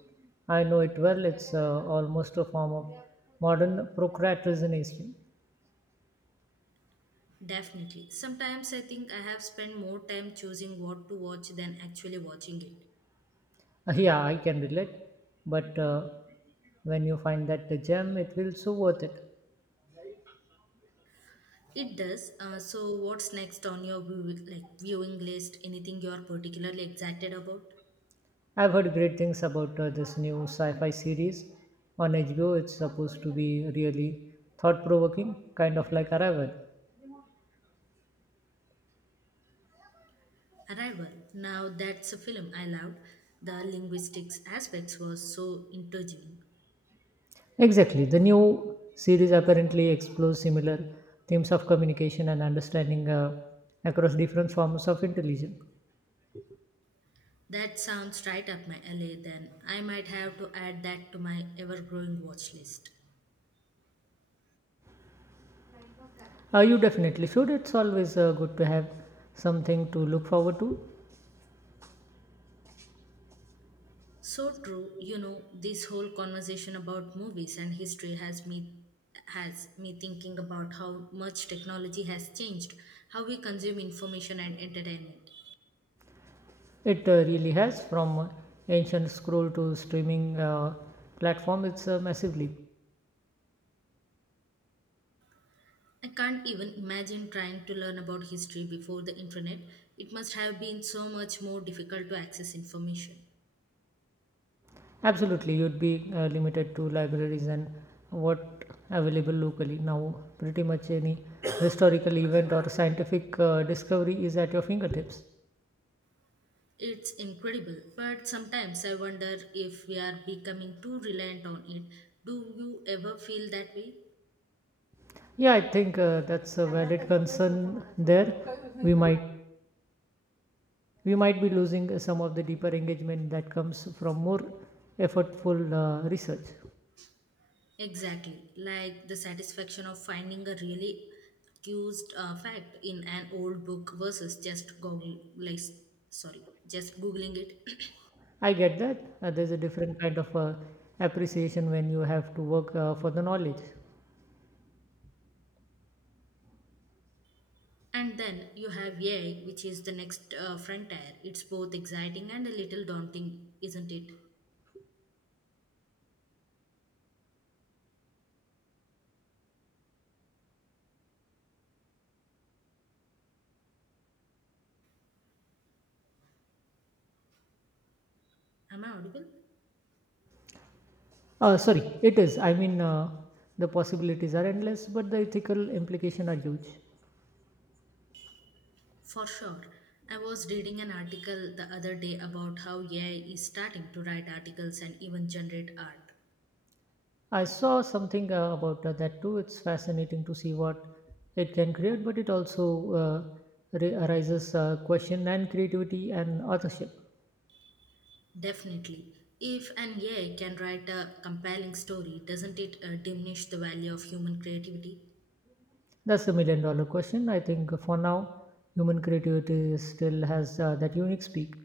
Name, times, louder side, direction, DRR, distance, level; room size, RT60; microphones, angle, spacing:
voice 1, 0.5-3.0 3.4-5.1 13.9-14.9 15.5-16.1 16.8-19.1 20.0-20.1 28.6-31.4 32.0-34.2 34.6-36.5 37.0-37.2 47.6-48.6 49.0-50.8 51.3-53.3 53.8-55.6 65.7-68.9 69.4-70.8 75.0-75.1 86.8-88.3 88.7-90.7 91.2-92.5 105.0-107.7 108.1-108.4 108.9-115.2 125.4-129.2 131.0-134.5 135.0-136.5 148.4-150.6 151.0-153.7 181.4-183.1 183.6-186.8 197.3-200.8 201.4-203.2 203.7-206.9 216.1-218.3 218.8-221.5, right 1 dB, 15° right, 11 dB, 0.8 m, -27 dB
voice 2, 7.4-12.7 21.2-27.6 40.7-46.4 57.5-62.8 74.2-78.8 79.1-85.5 96.0-103.2 116.8-124.0 137.0-137.1 137.8-141.3 141.6-145.7 146.1-148.1 157.9-164.1 178.7-179.3 188.1-188.4 189.1-196.0 207.5-207.7 208.1-209.1 209.4-215.0, right 2 dB, 55° right, 10 dB, 1.8 m, -37 dB
27.0 x 15.5 x 9.4 m, 0.81 s
head